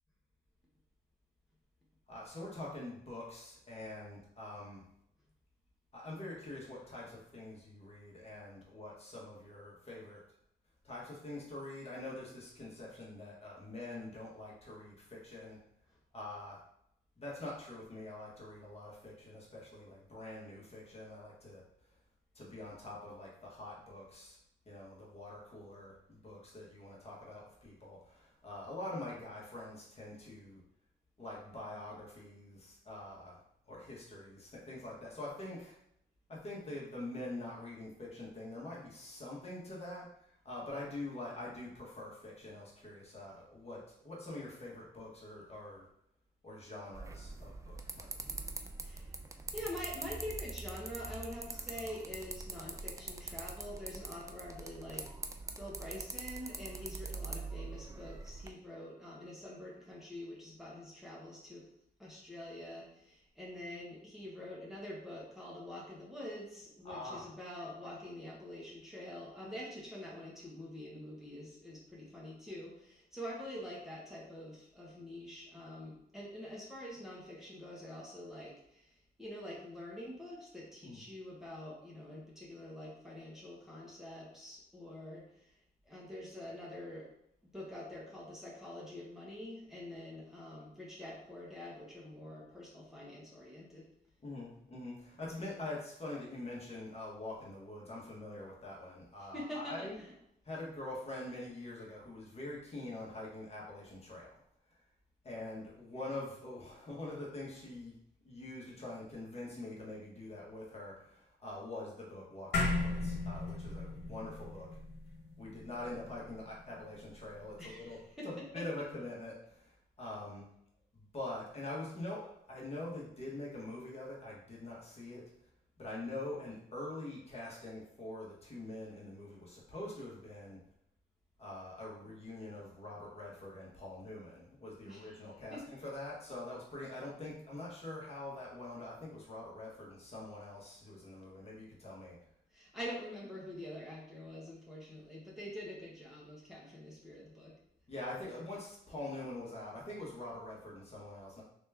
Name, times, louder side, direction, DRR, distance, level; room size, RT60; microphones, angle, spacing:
voice 1, 2.1-4.8 5.9-10.2 10.8-15.6 16.1-16.6 17.2-21.6 22.3-24.4 24.6-30.6 31.2-33.4 33.7-35.8 36.3-45.8 46.4-48.2 66.8-67.2 80.8-81.0 94.2-99.9 100.4-104.4 105.2-107.9 108.2-114.7 115.4-118.0 118.2-120.5 120.9-125.2 125.8-130.6 131.4-142.2 147.9-151.4, left 2 dB, 35° left, -4 dB, 1.3 m, -45 dB
sound 1, 46.9-58.5, right 3 dB, 20° right, 0.4 m, -44 dB
voice 2, 49.5-55.1 55.6-61.7 62.0-78.9 79.2-85.5 85.8-87.1 87.5-93.8 99.3-99.9 117.6-118.3 134.8-135.2 135.5-135.6 142.5-147.5, left 1 dB, ahead, -5 dB, 1.1 m, -46 dB
sound 2, 112.5-117.2, left 2 dB, 75° left, 1.2 m, -36 dB
3.4 x 2.9 x 3.4 m, 0.76 s
cardioid pair, 85°, 18 cm